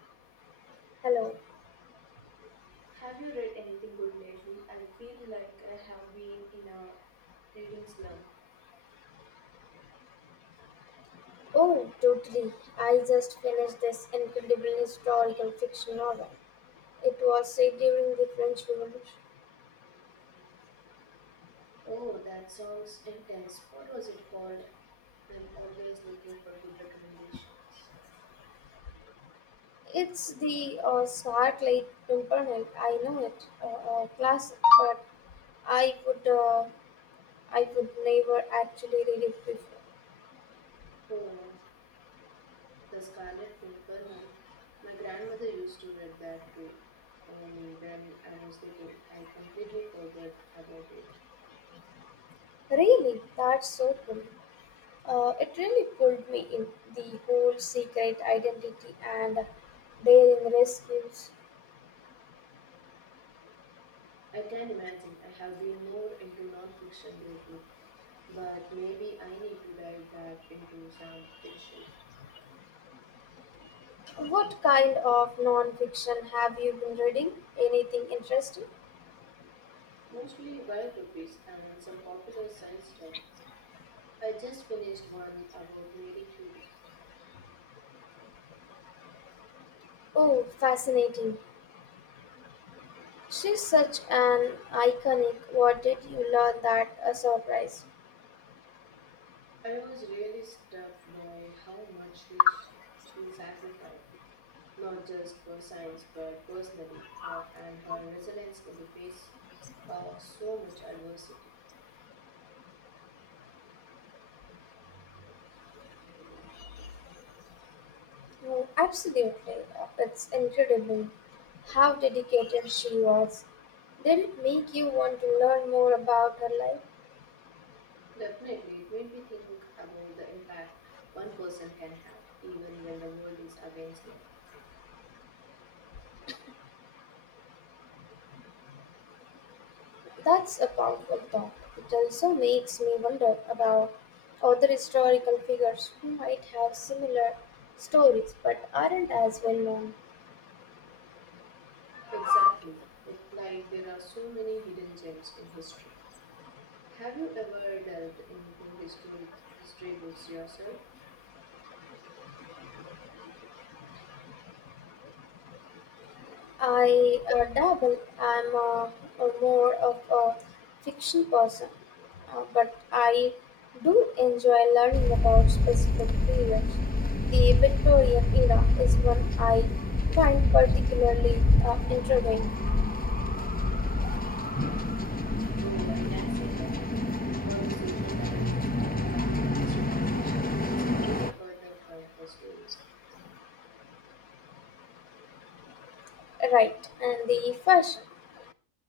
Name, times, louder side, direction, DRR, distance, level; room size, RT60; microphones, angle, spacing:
voice 1, 2.9-7.0 7.5-8.3 14.4-14.5 15.3-15.5 21.8-24.7 25.3-27.9 41.1-41.6 42.9-44.3 44.8-46.8 47.3-51.0 54.0-54.1 64.3-67.6 68.3-72.0 73.6-73.8 80.1-83.2 83.5-83.6 84.2-86.5 99.6-102.5 103.2-104.0 104.8-109.3 109.9-111.3 115.1-117.2 128.1-130.7 131.1-134.2 152.1-155.9 156.9-160.8 183.1-186.7 187.4-190.4 190.6-192.8, right 1 dB, 75° right, 1 dB, 6.2 m, -42 dB
voice 2, 11.5-12.5 12.8-15.5 15.9-16.2 17.0-18.9 29.9-30.1 30.4-31.8 32.1-33.3 33.6-34.9 35.7-36.6 37.5-38.6 38.9-39.6 52.7-54.2 55.1-56.7 57.3-58.5 59.0-59.4 60.0-61.1 74.2-77.3 77.6-78.4 90.2-91.4 93.3-97.7 107.2-107.4 118.4-119.6 120.0-121.1 121.7-123.3 124.0-126.8 140.3-141.5 141.9-143.9 144.4-147.3 147.9-149.9 152.1-152.5 166.6-168.9 169.2-170.3 171.0-171.5 172.3-172.7 172.9-173.3 173.8-176.6 177.3-179.7 180.2-182.4 196.4-196.7 197.0-198.0, left 8 dB, 70° left, 14 dB, 1.4 m, -25 dB
sound 1, 174.9-191.3, left 2 dB, 10° left, 0.7 m, -26 dB
28.5 x 9.8 x 3.1 m, 0.32 s
omnidirectional pair, 1.6 m